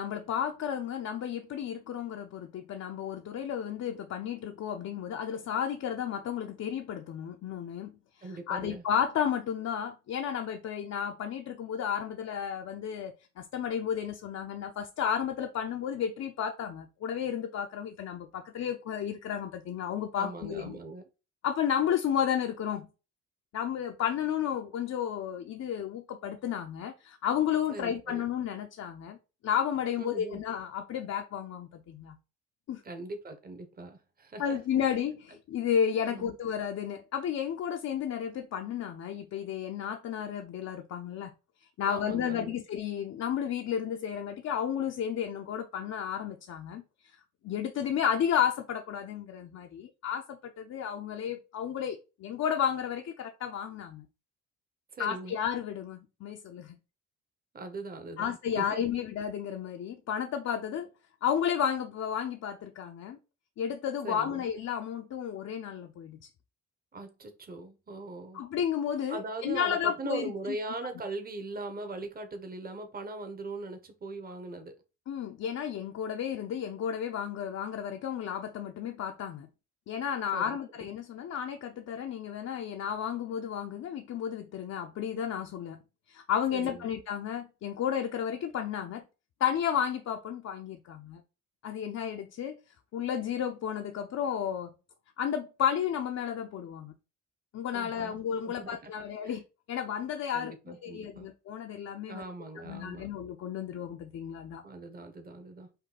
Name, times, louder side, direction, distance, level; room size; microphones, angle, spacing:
voice 1, 0.0-7.9 8.5-20.8 21.4-22.9 23.5-29.2 29.4-32.2 32.7-32.8 34.4-41.3 41.8-46.8 47.4-54.1 55.0-56.8 58.2-60.9 61.2-63.2 63.6-66.2 68.3-70.6 75.1-79.5 79.9-85.8 86.1-89.0 89.4-91.2 91.6-92.6 92.9-94.7 95.2-96.9 97.5-99.4 99.7-102.2 102.6-104.6, left 8 dB, 60° left, 0.6 m, -32 dB
voice 2, 8.2-8.8 20.1-21.1 27.7-28.3 30.0-30.4 32.8-35.0 36.1-36.3 41.9-42.6 54.9-55.4 57.5-59.0 64.0-64.5 66.9-68.4 69.1-74.7 80.3-80.6 86.5-86.9 97.7-98.2 98.4-99.4 100.3-101.3 102.1-103.1 104.6-105.7, right 2 dB, 30° right, 1.1 m, -40 dB
5.3 x 2.3 x 4.1 m
cardioid pair, 90°, 30 cm